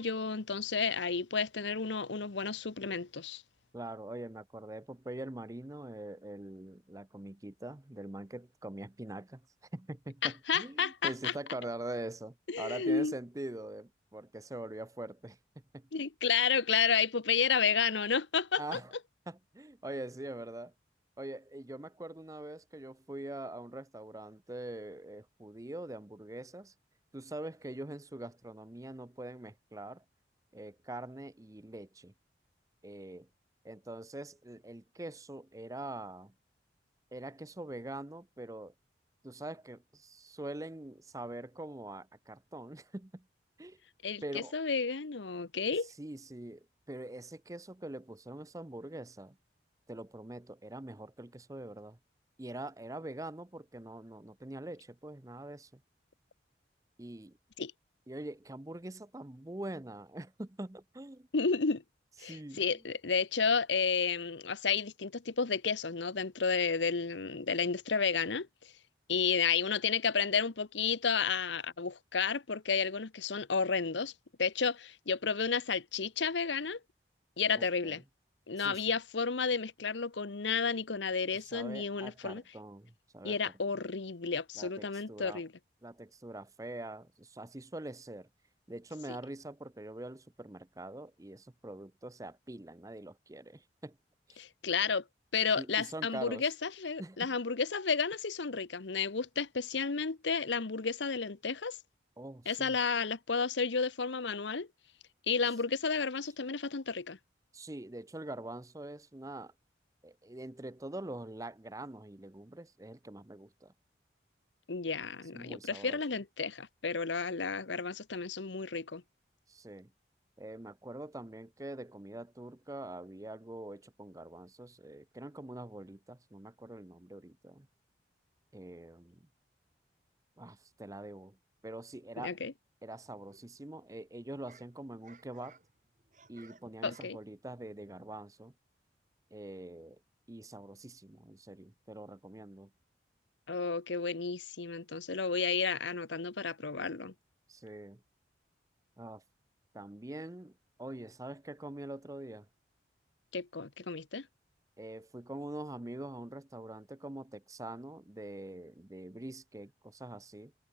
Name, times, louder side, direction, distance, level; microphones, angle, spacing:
voice 1, 0.0-3.4 10.2-11.3 12.5-13.1 15.9-18.8 44.0-45.9 57.6-57.7 61.3-61.8 62.2-68.5 69.1-74.1 74.4-76.8 77.4-78.0 78.5-82.4 83.2-85.5 94.4-95.0 95.3-101.8 102.5-104.7 105.3-107.2 114.7-119.0 132.2-132.5 136.8-137.2 143.5-147.1 153.3-154.3, left 5 dB, 85° left, 1.0 m, -32 dB
voice 2, 3.7-9.4 9.7-15.4 15.7-15.9 18.6-18.9 19.3-20.7 21.2-26.7 27.1-30.0 30.5-32.1 32.8-33.3 33.6-36.3 37.1-38.7 39.2-43.3 43.6-43.8 44.2-44.6 45.8-49.4 49.9-52.0 52.4-55.8 57.0-57.4 58.1-61.3 62.2-62.6 77.6-78.0 78.6-78.8 81.3-83.4 84.6-85.4 85.8-88.3 88.7-94.0 94.3-94.4 95.5-96.5 97.0-97.4 102.2-102.8 107.5-109.5 110.0-113.7 115.3-116.0 119.5-119.9 120.4-127.7 128.5-129.2 130.4-131.4 131.6-132.4 132.8-135.6 136.3-138.5 139.3-140.0 140.3-142.7 147.5-148.0 149.0-149.2 149.7-150.5 150.8-152.5 154.8-160.5, right 1 dB, 20° right, 0.7 m, -44 dB
sound 1, 133.0-133.8 134.2-138.5, right 4 dB, 45° right, 3.5 m, -60 dB
head